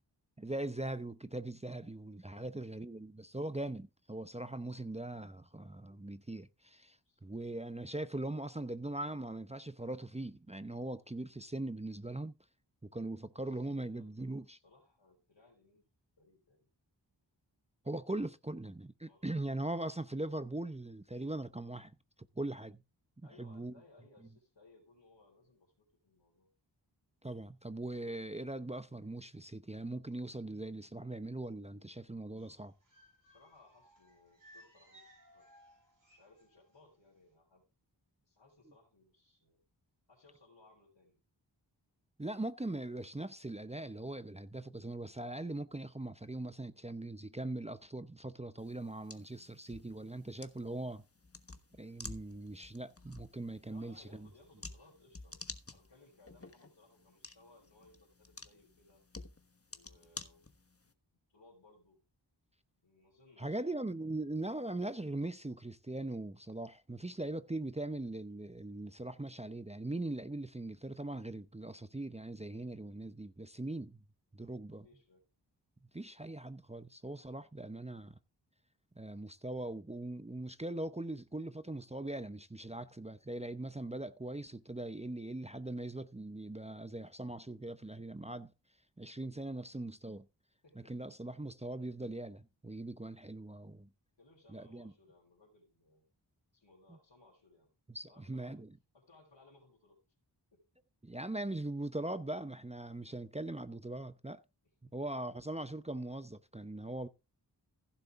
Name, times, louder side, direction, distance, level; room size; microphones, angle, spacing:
voice 1, 0.4-12.3 12.9-14.6 17.8-21.9 22.4-22.8 23.4-23.7 27.2-32.7 42.2-51.0 51.8-54.3 63.4-74.0 74.3-74.8 75.9-78.2 79.0-88.5 89.0-90.3 90.9-93.9 94.5-94.9 96.9-97.0 97.9-98.7 101.0-104.4 104.9-107.1, right 2 dB, 15° right, 0.6 m, -41 dB
voice 2, 2.3-2.8 7.0-7.2 13.4-15.9 16.2-16.7 19.1-19.8 23.2-26.5 33.2-35.5 36.1-37.6 38.2-39.6 40.1-41.2 53.6-59.0 59.7-60.4 60.8-62.0 62.8-63.8 74.7-75.3 79.1-79.2 90.6-90.9 94.2-96.1 96.5-97.7 98.1-98.6 98.9-100.0 100.5-100.6 104.6-104.7, left 2 dB, 75° left, 4.3 m, -64 dB
sound 1, 32.4-36.8 37.1-37.3, equal, 45° right, 5.5 m, -62 dB
sound 2, 48.6-60.9, left 3 dB, 30° left, 1.3 m, -52 dB
15.5 x 6.7 x 3.6 m
wide cardioid pair, 60°, 44 cm